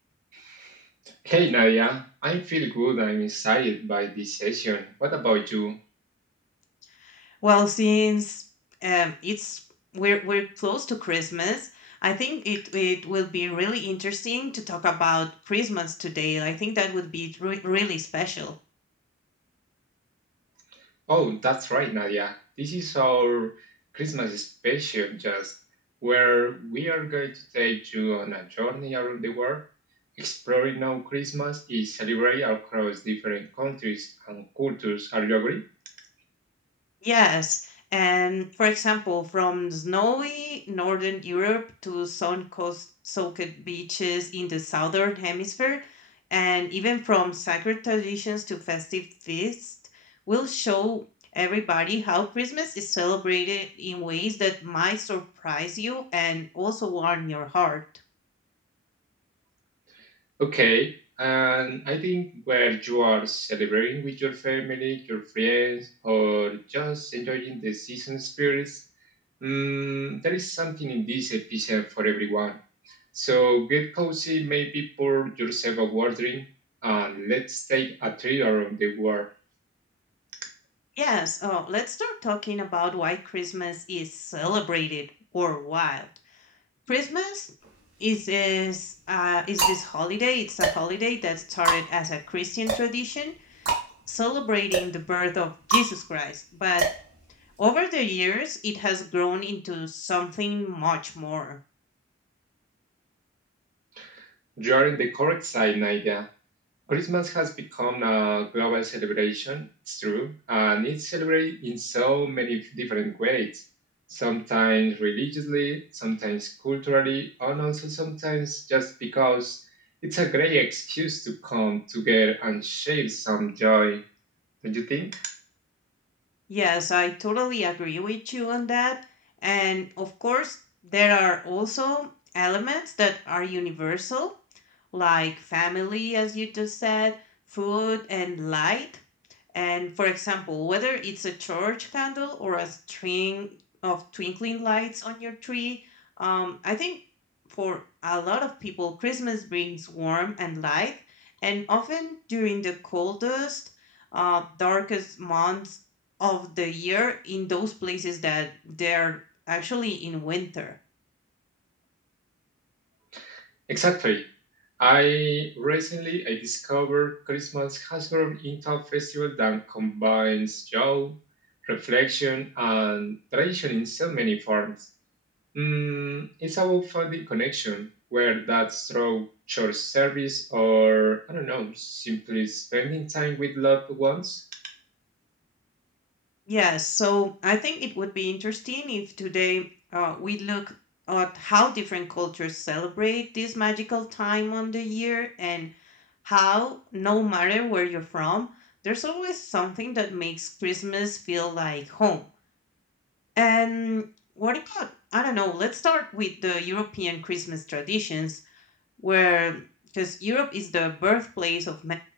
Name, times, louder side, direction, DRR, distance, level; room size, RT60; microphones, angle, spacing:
voice 1, 1.2-5.8 21.1-23.5 23.9-25.5 26.0-27.3 27.5-29.6 30.2-35.6 60.4-60.9 61.2-68.8 69.4-72.6 73.1-76.4 76.8-79.3 104.0-104.1 104.6-106.2 106.9-113.5 114.1-119.6 120.0-124.0 124.6-125.2 163.1-163.4 163.7-164.2 164.8-171.2 171.6-174.7 175.5-184.4, right 3 dB, 45° right, 4 dB, 0.5 m, -25 dB
voice 2, 7.0-8.4 8.8-9.6 9.9-18.5 37.0-37.6 37.9-45.8 46.3-49.7 50.3-51.0 51.3-57.8 81.0-85.0 85.3-86.1 86.9-87.5 88.0-93.3 94.1-96.8 97.6-101.6 126.5-129.0 129.4-130.6 130.8-132.1 132.3-134.3 134.9-137.1 137.5-138.9 139.5-143.5 143.8-145.8 146.2-147.0 147.6-150.9 151.4-153.6 154.1-155.8 156.2-159.2 159.5-160.7 186.5-189.6 189.9-190.6 191.1-195.7 196.3-198.5 198.8-202.2 203.4-204.0 204.4-204.9 205.1-208.4 209.0-209.6 209.9-211.9, left 5 dB, 40° left, 7 dB, 0.3 m, -26 dB
Tick Tock Noise, 87.6-88.3 89.0-97.8, right 4 dB, 70° right, 1.0 m, -29 dB
2.4 x 2.2 x 2.4 m, 0.32 s
head